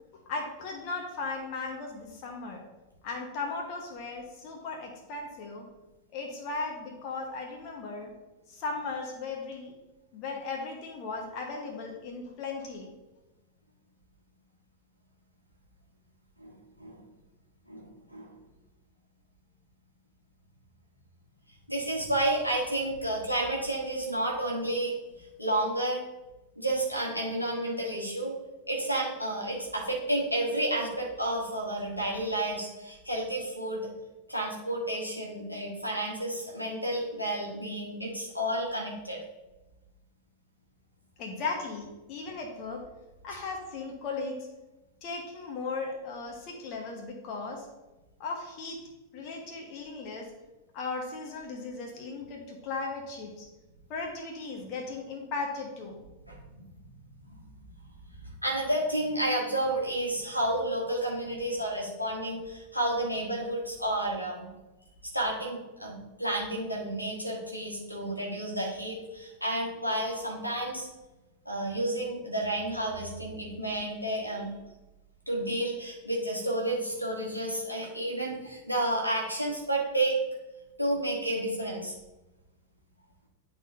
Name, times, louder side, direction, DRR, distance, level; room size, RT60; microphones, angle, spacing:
voice 1, 0.1-2.6 3.0-5.7 6.1-8.1 8.5-9.7 10.1-12.9 41.2-42.8 43.2-44.5 45.0-47.7 48.2-48.8 49.1-50.3 50.7-53.5 53.9-55.9, left 3 dB, 40° left, 0 dB, 1.3 m, -37 dB
voice 2, 16.4-17.0 17.7-18.3 21.7-24.9 25.4-26.0 26.6-28.3 28.7-33.8 34.3-39.2 56.2-56.7 57.3-57.4 58.2-64.5 65.1-70.9 71.4-74.5 75.3-80.2 80.8-81.9, right 1 dB, 90° left, -1 dB, 1.5 m, -31 dB
11.0 x 4.4 x 2.7 m, 1.0 s
figure-of-eight pair, 90°, 0 cm